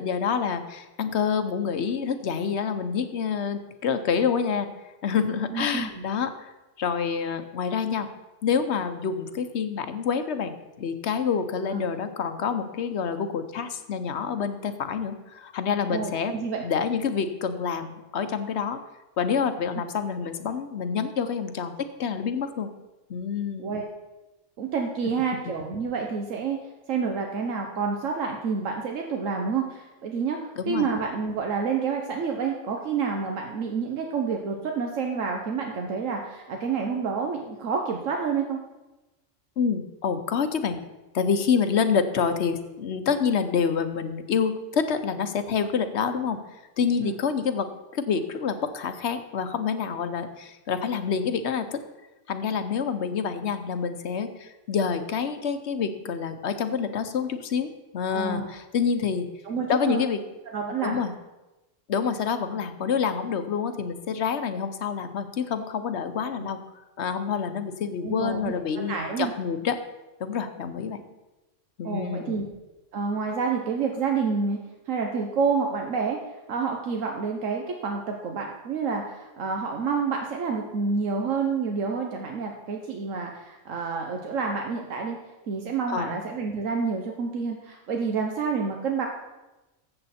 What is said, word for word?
Giờ đó là ăn cơm, ngủ nghỉ, thức dậy gì đó là mình viết, ơ, rất là kỹ luôn á nha. Đó, rồi, ờ, ngoài ra nha, nếu mà dùng cái phiên bản web đó bạn, thì cái Google Ờ. Calendar đó còn có một cái, gọi là, Google Task nho nhỏ ở bên tay phải nữa. Thành ra là mình Ồ, sẽ cái gì vậy? để những cái việc cần làm ở trong cái đó, và nếu mà việc làm xong rồi thì mình sẽ bấm mình nhấn vô cái vòng tròn tích cái là nó biến mất luôn. Ừm. Uầy, cũng thần kỳ ha, kiểu, như vậy thì sẽ xem được là cái nào còn sót lại thì bạn sẽ tiếp tục làm, đúng không? Vậy thì nhá, Đúng khi rồi. mà bạn, gọi là, lên kế hoạch sẵn như vậy, có khi nào mà bạn bị những cái công việc đột xuất nó xen vào khiến bạn cảm thấy là, à, cái ngày hôm đó bị khó kiểm soát hơn hay không? Ừm, ồ, có chứ bạn. Tại vì khi mình lên lịch rồi thì, ừm, tất nhiên là điều mà mình yêu thích á là nó sẽ theo cái lịch đó, đúng hông? Tuy nhiên thì Ừm. có những cái vật cái việc rất là bất khả kháng và không thể nào, gọi là, gọi là, phải làm liền cái việc đó ngay lập tức. Thành ra là nếu mà bị như vậy nha, là mình sẽ dời cái cái cái việc, gọi là, ở trong cái lịch đó xuống chút xíu. Ờ, Ờ, tuy nhiên thì sống một đối chút với những thôi, cái việc sau đó vẫn đúng làm. rồi, đúng rồi, sau đó vẫn làm, còn nếu làm hổng được luôn á thì mình sẽ ráng là ngày hôm sau làm thôi, chứ không không có đợi quá là lâu, à, hông thôi là nó bị sẽ bị Đúng quên rồi, rồi bị là sa bị thải, đúng chật không? nhịp đó. Đúng rồi, đồng ý bạn. Ồ, vậy thì, Ừm. ờ, ngoài ra thì cái việc gia đình này, hay là thầy cô hoặc bạn bè ấy, ờ, họ kỳ vọng đến cái kết quả học tập của bạn, cũng như là, ờ, họ mong bạn sẽ làm được nhiều hơn, nhiều điều hơn, chẳng hạn như là cái chị mà, ờ, ở chỗ làm bạn hiện tại đi, thì sẽ mong bạn là Ờ. sẽ dành thời gian nhiều cho công ty hơn. Vậy thì làm sao để mà cân bằng?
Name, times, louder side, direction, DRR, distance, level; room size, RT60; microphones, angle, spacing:
voice 1, 0.0-4.7 5.0-6.5 6.8-8.1 8.4-16.3 16.6-18.8 19.2-21.7 22.0-22.7 23.1-23.8 25.5-25.6 30.6-30.9 39.6-40.8 41.1-46.4 46.8-47.7 47.9-51.8 52.3-59.3 59.7-60.2 60.8-61.1 61.9-66.6 67.0-69.8 70.2-71.1 71.8-72.5 85.9-86.1, left 6 dB, 65° left, 10 dB, 1.0 m, -27 dB
voice 2, 5.5-6.1 11.7-11.8 15.9-16.6 23.6-23.8 24.6-26.6 26.9-38.6 47.0-47.2 58.1-58.5 59.4-60.0 60.5-61.0 66.4-66.5 68.0-68.5 68.9-69.3 71.8-72.4 72.9-74.6 74.9-76.2 76.5-85.2 85.5-89.1, right 5 dB, 80° right, 2 dB, 1.3 m, -28 dB
14.0 x 7.8 x 4.2 m, 1.1 s
omnidirectional pair, 1.3 m